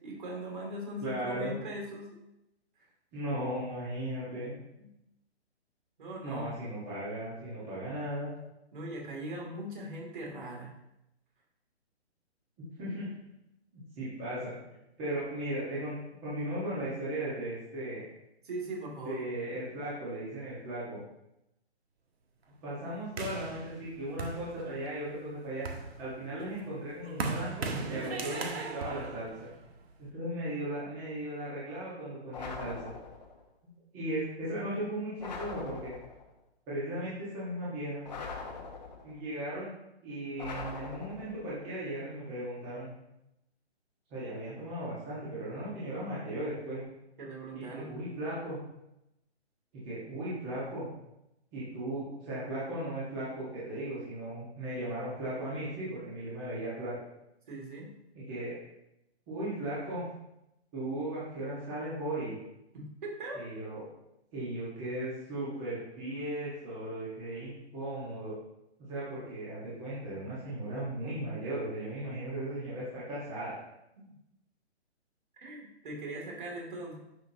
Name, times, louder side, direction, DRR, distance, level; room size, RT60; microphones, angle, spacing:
voice 1, 0.0-2.1 4.8-4.9 6.0-6.5 8.7-10.7 18.4-19.2 47.2-47.9 57.5-57.9 62.7-63.5 74.0-74.1 75.4-76.9, right 1 dB, 45° right, -1 dB, 2.8 m, -40 dB
voice 2, 1.0-1.5 3.1-4.5 6.2-8.3 12.8-13.1 13.7-14.5 15.0-18.0 18.9-21.0 22.6-25.7 26.0-29.5 30.0-32.7 33.9-35.9 36.7-38.0 39.0-39.7 40.0-42.9 44.1-46.8 47.5-48.6 49.8-50.9 51.5-56.9 58.1-58.5 59.3-60.1 60.7-62.3 63.3-63.8 64.3-68.3 68.9-73.6, right 1 dB, 15° right, -10 dB, 1.6 m, -37 dB
sound 1, 23.2-25.0 25.5-30.1, right 3 dB, 65° right, 1.4 m, -38 dB
sound 2, 32.3-33.4 35.2-36.3 38.1-39.2 40.4-41.5, left 4 dB, 40° left, 1.2 m, -42 dB
10.0 x 6.1 x 2.9 m, 0.87 s
hypercardioid pair, 170°, 34 cm